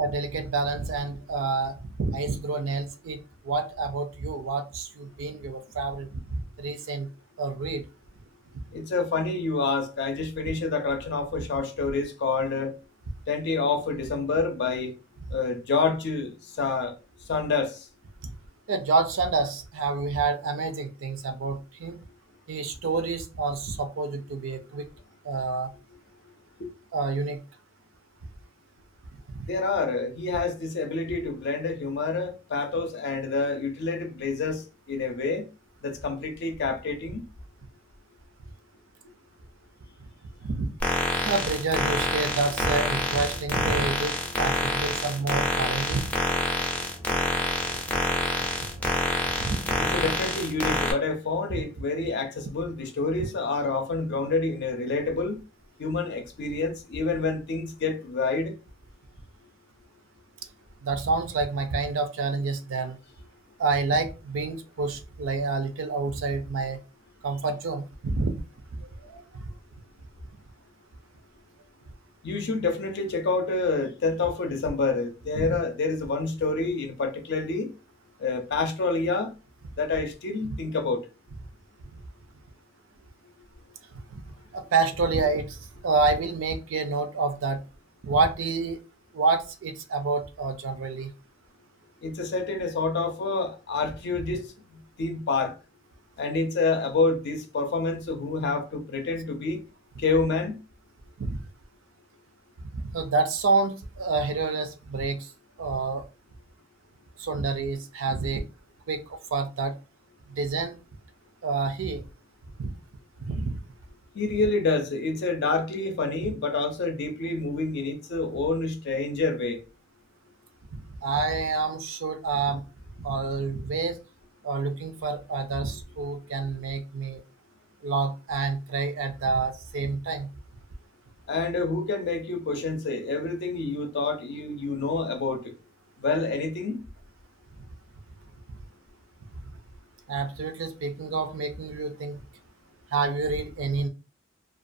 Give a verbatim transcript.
A delicate balance and uh, ice grow nails it. What about you? What's you been your favorite recent uh, read? It's uh, funny you ask. I just finished the collection of short stories called uh, twentieth of December by uh, George Sa- Sanders. Yeah, George Sanders have you had amazing things about him. His stories are supposed to be a quick, uh, uh, unique. There are. He has this ability to blend humor, pathos, and the utility blazers in a way that's completely captivating. Uh, Bridget Bushey, that's uh, interesting. Maybe I should do some more challenging. It's definitely unique, but I found it very accessible. The stories are often grounded in a relatable human experience, even when things get wide. That sounds like my kind of challenges. Then I like being pushed like a little outside my comfort zone. You should definitely check out uh, tenth of December. There, are, there is one story in particularly uh, Pastoralia that I still think about. Uh, Pastolia, it's. Uh, I will make a note of that. What is what's it's about uh, generally? It's a set in a sort of uh, archaeologist theme park, and it's uh, about these performers who have to pretend to be cavemen. So that sounds uh, hilarious. Breaks. Uh, Sundaris has a quick for that, doesn't uh, he? He really does. It's a darkly funny, but also deeply moving in its own stranger way. I am sure I'm always uh, looking for others who can make me laugh and cry at the same time. And who can make you question say everything you thought you you know about it. Well, anything. Absolutely. Speaking of making you think, have you read any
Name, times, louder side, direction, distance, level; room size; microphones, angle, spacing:
voice 1, 0.0-3.2 3.4-6.2 6.6-7.1 7.4-7.8 18.7-22.0 22.5-24.9 25.2-25.7 26.9-27.4 29.3-29.4 40.5-40.7 41.1-46.1 48.6-48.7 49.4-49.6 51.5-51.6 60.8-63.0 63.6-66.8 67.2-68.3 69.0-69.2 75.4-75.6 84.1-84.2 84.5-85.6 85.8-87.6 88.0-88.8 89.1-91.1 101.2-101.4 102.7-105.2 105.6-106.0 107.2-108.4 108.9-109.0 109.3-109.8 110.3-110.8 111.4-112.0 112.6-112.7 113.2-113.6 121.0-122.6 123.0-124.0 124.4-127.2 127.8-130.3 140.1-142.2 142.9-143.9, right 4 dB, 80° right, 0.5 m, -28 dB
voice 2, 8.7-12.8 13.3-14.9 15.3-16.9 17.3-17.8 26.6-26.7 29.5-35.4 35.8-37.2 49.8-55.4 55.8-58.5 72.2-77.7 78.2-79.3 79.8-81.0 92.0-94.4 95.0-95.5 96.2-99.6 100.0-100.6 114.1-119.6 131.3-135.4 136.0-136.8, left 3 dB, 60° left, 0.5 m, -28 dB
sound 1, 40.8-50.9, left 1 dB, 5° left, 0.5 m, -27 dB
2.4 x 2.2 x 2.5 m
head